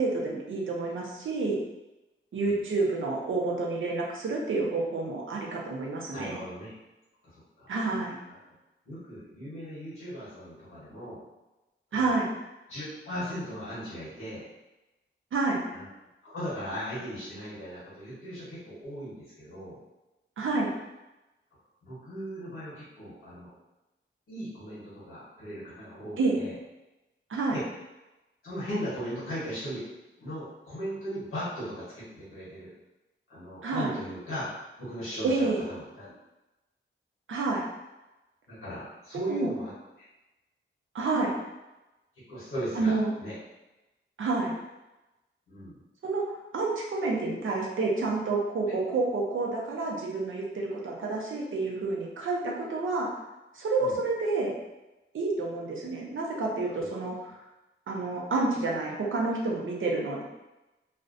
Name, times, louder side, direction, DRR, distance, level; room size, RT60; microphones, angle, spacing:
voice 1, 0.0-1.6 2.3-6.4 7.7-8.2 11.9-12.3 15.3-15.6 20.4-20.7 26.2-26.4 27.3-27.6 33.6-33.9 35.2-35.6 37.3-37.6 39.1-39.5 40.9-41.3 42.8-43.1 44.2-44.5 46.0-46.2 46.5-53.1 53.5-54.5 55.1-57.3 57.9-60.2, right 3 dB, 70° right, -2 dB, 0.6 m, -29 dB
voice 2, 6.1-6.7 7.3-7.7 8.9-11.2 11.9-12.1 12.7-14.4 15.7-15.9 16.2-19.8 21.8-23.5 24.3-26.5 27.5-27.6 28.4-29.9 30.2-32.7 33.3-34.5 34.8-36.1 38.5-39.7 42.3-43.4 45.5-45.8 48.7-48.8 53.8-54.0 56.8-56.9, equal, 85° left, -10 dB, 1.0 m, -38 dB
2.4 x 2.1 x 2.5 m, 1.0 s
wide cardioid pair, 80°, 21 cm